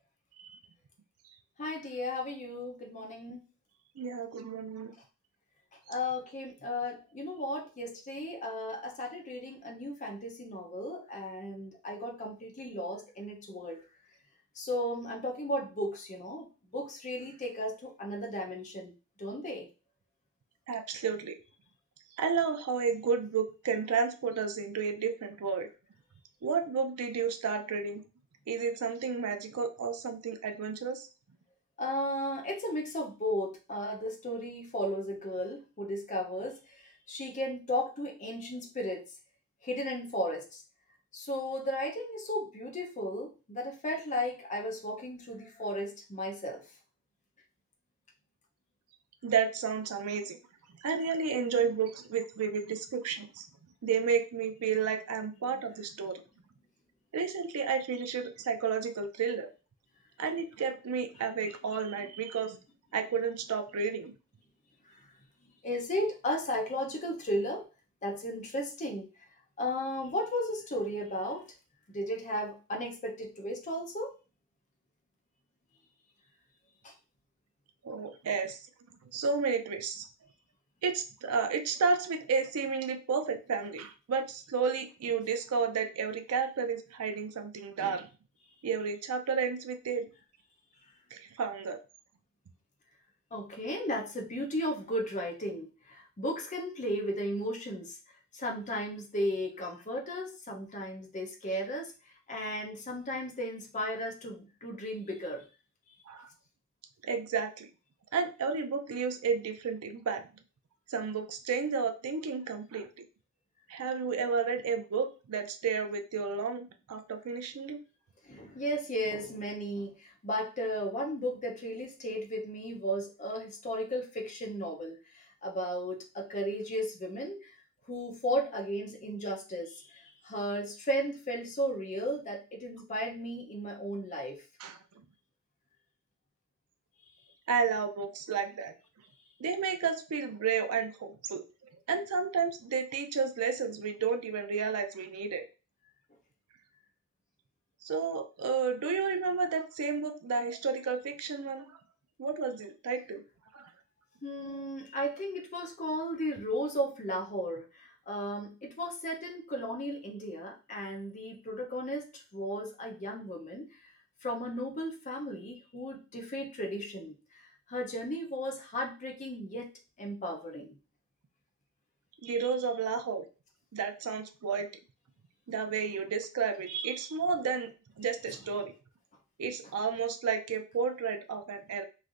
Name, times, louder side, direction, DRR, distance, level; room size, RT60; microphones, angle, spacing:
voice 1, 1.6-3.4 5.9-13.8 14.6-18.9 19.2-19.7 31.8-36.6 37.1-39.0 39.6-40.6 41.1-46.6 64.9-65.0 65.6-67.6 68.0-69.0 69.6-71.4 71.9-74.1 76.8-76.9 93.3-98.0 98.3-101.9 102.3-105.4 118.3-127.5 127.9-134.4 154.2-163.7 164.2-169.7 170.0-170.7, equal, 35° left, 2 dB, 0.7 m, -35 dB
voice 2, 4.0-4.9 20.7-21.4 22.2-25.7 26.4-28.0 28.5-31.1 49.2-50.4 50.8-53.5 53.8-56.2 57.1-59.5 60.2-62.6 62.9-64.1 77.8-78.6 79.1-80.1 80.8-88.1 88.6-90.1 91.1-91.8 106.1-106.3 107.0-107.7 108.1-110.3 110.9-113.0 113.7-117.8 134.6-134.8 137.5-138.8 139.4-145.4 147.8-151.8 152.2-153.2 153.5-153.7 172.2-173.2 173.7-174.7 175.5-177.7 178.0-178.7 179.4-181.8, right 5 dB, 75° right, 8 dB, 0.5 m, -32 dB
3.2 x 2.6 x 2.5 m, 0.32 s
head